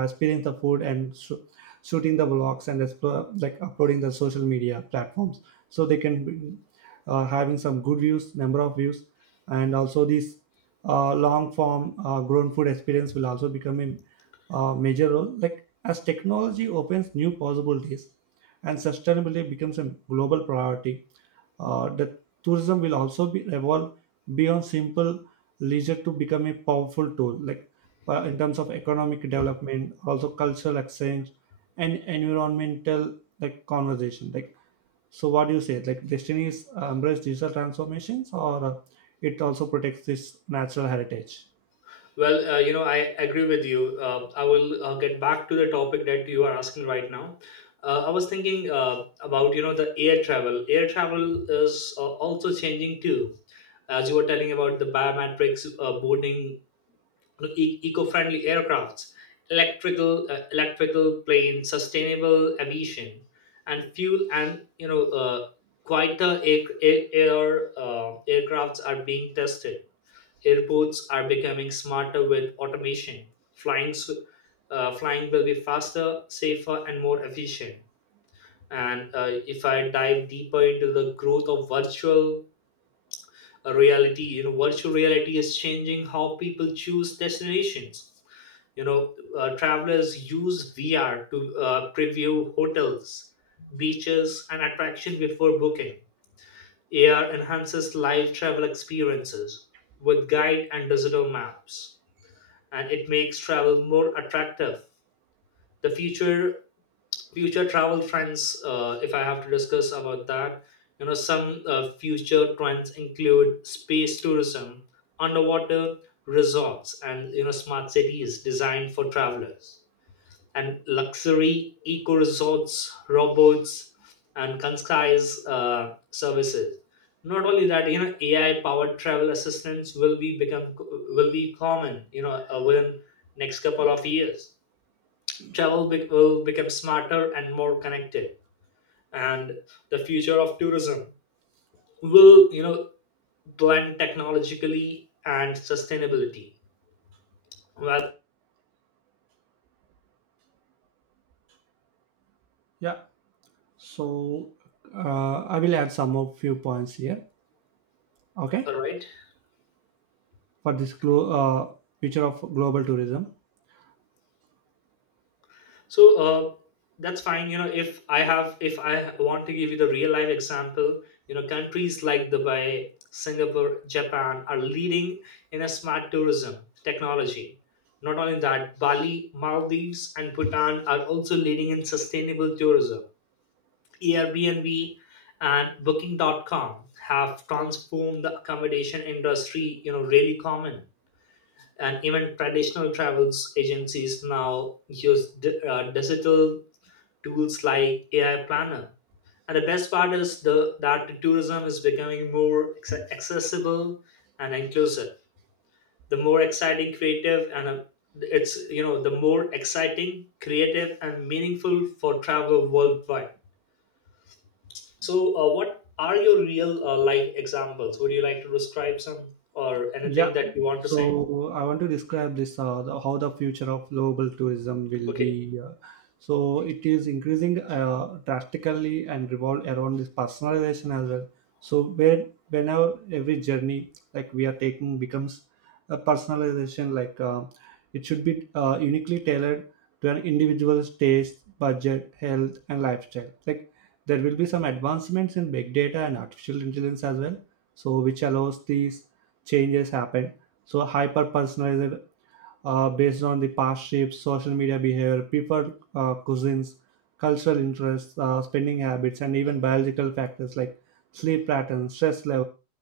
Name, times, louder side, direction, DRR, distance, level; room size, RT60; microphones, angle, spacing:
voice 1, 0.0-5.4 5.7-6.6 6.8-9.0 9.5-10.3 10.8-14.0 14.5-15.5 15.8-18.0 18.6-21.0 21.6-22.1 22.4-23.9 24.3-25.2 25.6-27.6 28.1-31.2 31.8-33.1 33.4-34.4 35.1-38.8 39.2-41.4 135.4-135.5 152.8-153.0 153.8-154.5 154.9-157.2 158.4-158.7 160.7-161.7 162.0-163.3 220.0-220.3 220.9-226.0 226.3-231.3 231.6-233.9 234.1-235.4 235.9-237.8 238.0-239.6 240.0-241.3 241.6-243.6 244.1-247.4 247.8-249.0 249.5-250.3 250.7-252.0 252.4-256.7 257.2-260.7 261.1-262.4, right 10 dB, 75° right, 6 dB, 2.8 m, -26 dB
voice 2, 41.9-53.6 53.9-56.5 57.4-63.2 63.7-65.5 65.9-69.8 70.4-73.2 73.6-74.2 74.7-77.8 78.7-82.4 83.4-88.0 88.3-88.5 88.8-93.2 93.6-95.9 96.5-99.6 100.0-101.9 102.7-104.8 105.8-106.6 107.1-110.5 111.0-114.8 115.2-116.0 116.3-119.8 120.5-123.8 124.4-126.7 127.2-132.9 133.4-134.5 135.3-138.3 139.1-139.6 139.9-141.0 142.0-142.9 143.6-145.0 145.2-146.5 147.8-148.0 158.7-159.0 165.9-166.6 167.0-171.0 171.3-172.9 173.1-176.6 176.8-177.5 178.0-183.0 184.0-184.9 185.4-190.8 191.8-196.6 197.2-198.8 199.5-203.9 204.4-205.1 206.1-207.8 208.1-213.3 215.0-219.3 219.6-221.1 225.1-225.2, left 6 dB, 70° left, 5 dB, 4.9 m, -24 dB
12.0 x 11.5 x 3.0 m, 0.27 s
omnidirectional pair, 5.8 m